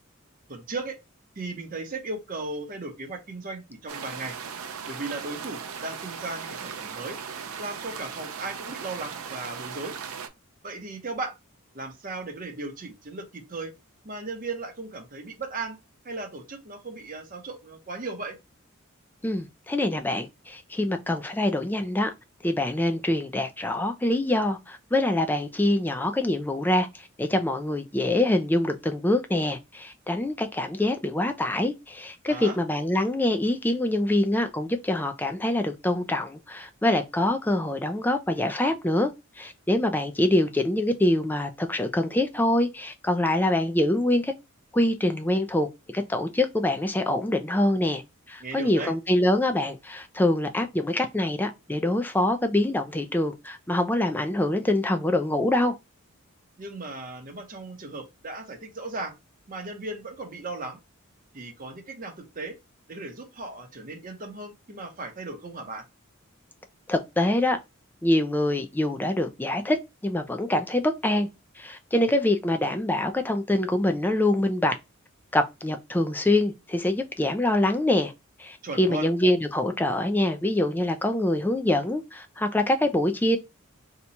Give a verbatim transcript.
Tuần trước ấy, thì mình thấy sếp yêu cầu thay đổi kế hoạch kinh doanh chỉ trong vài ngày, bởi vì là đối thủ đang tung ra những sản phẩm mới, làm cho cả phòng ai cũng bị lo lắng và bối rối. Vậy thì theo bạn, làm sao để có thể điều chỉnh chiến lược kịp thời mà nhân viên lại không cảm thấy bị bất an hay là tổ chức nó không bị à, xáo trộn à, quá nhiều vậy? Ừm, thế này nè bạn, khi mà cần phải thay đổi nhanh đó, thì bạn nên truyền đạt rõ cái lý do, với lại là bạn chia nhỏ cái nhiệm vụ ra để cho mọi người dễ hình dung được từng bước nè, tránh cái cảm giác bị quá tải. Cái việc À, mà bạn lắng nghe ý kiến của nhân viên á, cũng giúp cho họ cảm thấy là được tôn trọng, với lại có cơ hội đóng góp và giải pháp nữa. Nếu mà bạn chỉ điều chỉnh những cái điều mà thực sự cần thiết thôi, còn lại là bạn giữ nguyên các quy trình quen thuộc, thì cái tổ chức của bạn nó sẽ ổn định hơn nè. nghe Có được nhiều đấy. công ty lớn á bạn, thường là áp dụng cái cách này đó để đối phó cái biến động thị trường mà không có làm ảnh hưởng đến tinh thần của đội ngũ đâu. Nhưng mà nếu mà trong trường hợp đã giải thích rõ ràng mà nhân viên vẫn còn bị lo lắng, thì có những cách nào thực tế để có thể giúp họ trở nên yên tâm hơn khi mà phải thay đổi không hả bạn? Thực tế đó, nhiều người dù đã được giải thích nhưng mà vẫn cảm thấy bất an. Cho nên cái việc mà đảm bảo cái thông tin của mình nó luôn minh bạch, cập nhật thường xuyên thì sẽ giúp giảm lo lắng nè. Chuẩn Khi mà luôn. nhân viên được hỗ trợ nha, ví dụ như là có người hướng dẫn hoặc là các cái buổi chia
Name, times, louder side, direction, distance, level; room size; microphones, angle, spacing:
voice 1, 0.5-1.0 1.4-4.3 4.9-7.2 7.6-10.0 10.6-11.4 11.7-13.7 14.0-15.8 16.0-18.4 32.3-32.6 48.4-48.9 56.6-59.1 59.5-60.8 61.3-62.5 62.9-65.8 78.6-79.1, right 3 dB, 40° right, 0.8 m, -36 dB
sound 1, 3.9-10.3, right 6 dB, 85° right, 0.5 m, -38 dB
voice 2, 19.2-22.1 22.4-26.9 27.2-39.1 39.4-44.3 44.7-45.7 45.9-48.0 48.3-55.8 66.9-67.6 68.0-69.8 70.0-71.3 71.6-74.7 75.3-78.1 78.4-83.4, left 1 dB, 10° left, 0.4 m, -25 dB
2.9 x 2.3 x 3.9 m
head